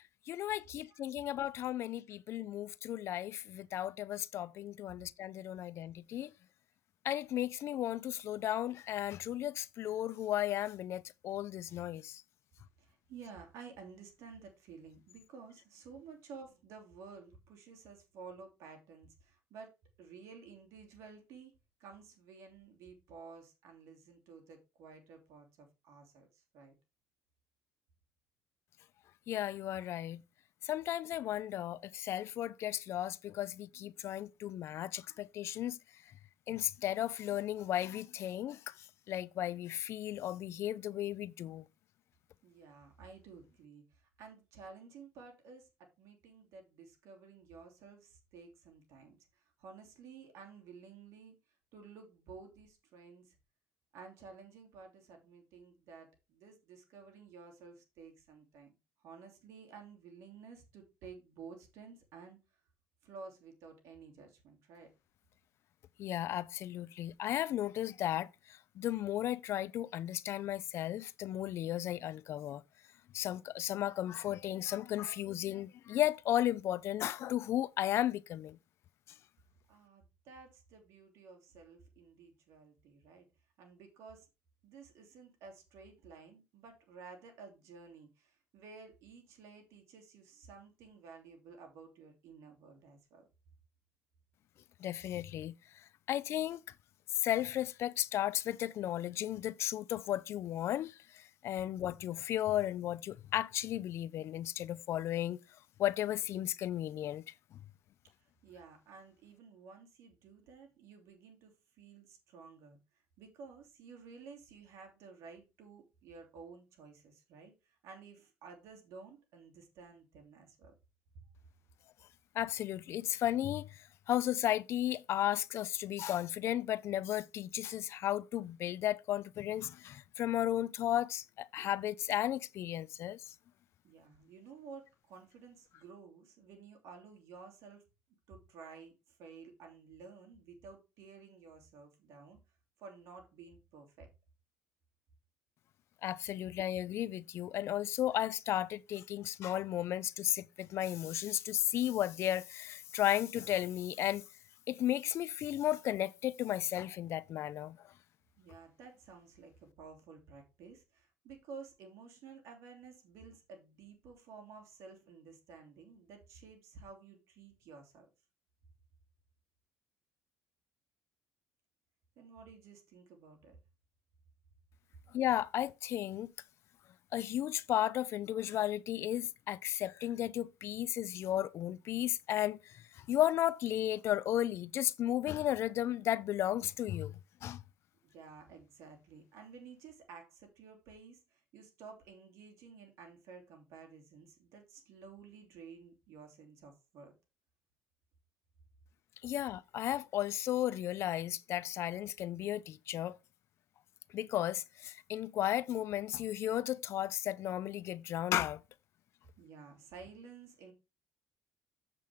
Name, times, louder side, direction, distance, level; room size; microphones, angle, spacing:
voice 1, 0.0-6.3 7.0-12.2 29.3-30.2 30.6-35.8 36.5-41.6 66.0-72.6 73.1-78.6 94.8-96.6 97.2-105.4 105.8-107.3 122.3-133.3 146.0-154.2 154.7-157.8 175.1-176.3 177.1-187.1 187.4-187.6 199.2-203.2 204.1-208.6, left 12 dB, 65° left, 0.5 m, -34 dB
voice 2, 12.8-19.7 20.0-21.5 21.8-26.7 42.4-45.7 46.0-51.4 51.7-53.3 53.9-58.8 59.0-62.4 63.0-64.9 79.7-83.3 83.6-84.3 84.6-93.3 108.4-112.8 113.2-120.7 133.8-137.8 138.3-142.4 142.8-144.1 158.4-168.0 172.2-173.6 188.0-197.1 209.4-210.7, right 5 dB, 75° right, 2.8 m, -53 dB
7.5 x 7.5 x 3.5 m
cardioid pair, 100°, 5 cm